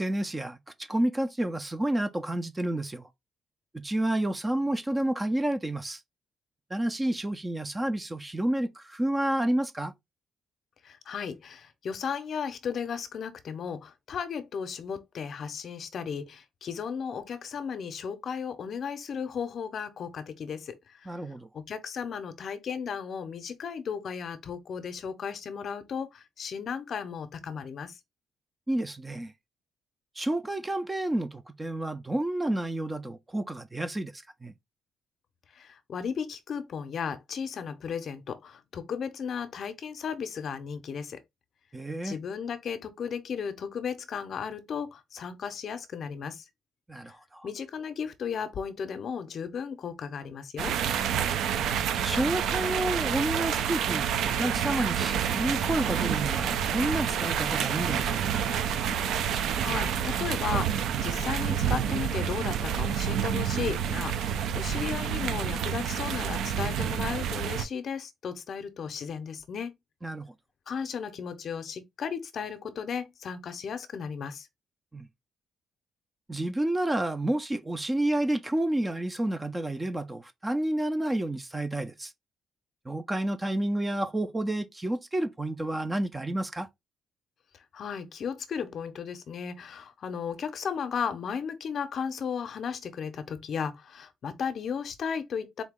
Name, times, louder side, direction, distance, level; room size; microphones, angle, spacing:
voice 1, 0.0-3.1 3.7-6.0 6.7-9.9 21.1-21.5 28.7-29.3 30.2-34.5 41.7-42.2 46.9-47.5 52.0-58.4 70.0-70.3 74.9-75.1 76.3-82.1 82.9-86.7, right 1 dB, 10° right, 0.3 m, -30 dB
voice 2, 10.8-21.1 21.5-27.9 35.5-41.2 42.0-46.4 47.4-50.7 59.6-69.7 70.7-74.5 87.7-95.6, left 6 dB, 45° left, 0.6 m, -35 dB
sound 1, 50.6-67.6, right 8 dB, 90° right, 0.5 m, -28 dB
4.0 x 2.7 x 3.6 m
cardioid pair, 175°, 0 cm